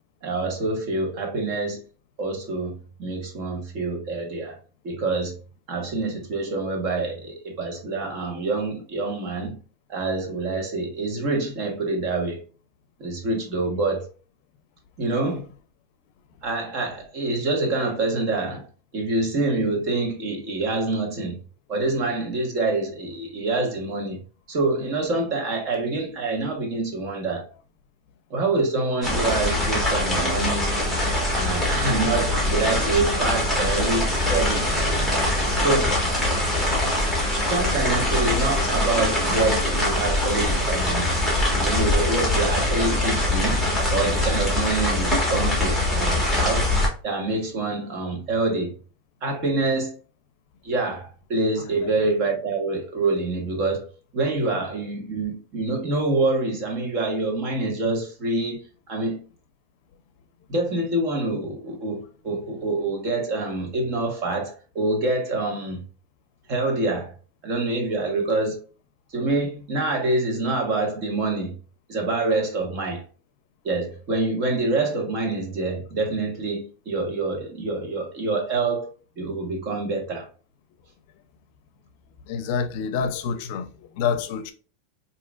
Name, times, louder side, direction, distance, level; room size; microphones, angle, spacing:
voice 1, 0.2-1.8 2.2-4.6 4.8-5.3 5.7-9.6 9.9-12.4 13.0-14.0 15.0-15.5 16.4-18.7 18.9-21.4 21.7-24.2 24.5-27.5 28.3-30.7 31.3-34.7 35.6-35.9 37.5-41.2 41.6-43.6 43.9-46.7 47.0-48.7 49.2-49.9 50.6-58.6 58.9-59.2 60.5-65.8 66.5-67.1 67.4-68.6 69.1-71.5 71.9-73.0 73.6-78.9 79.2-80.3, right 2 dB, 45° right, 1.4 m, -26 dB
sound 1, 29.0-46.9, left 1 dB, 5° right, 1.5 m, -23 dB
voice 2, 82.3-83.7 83.9-84.5, left 6 dB, 55° left, 0.5 m, -27 dB
4.7 x 2.8 x 2.4 m
supercardioid pair, 145°, 0 cm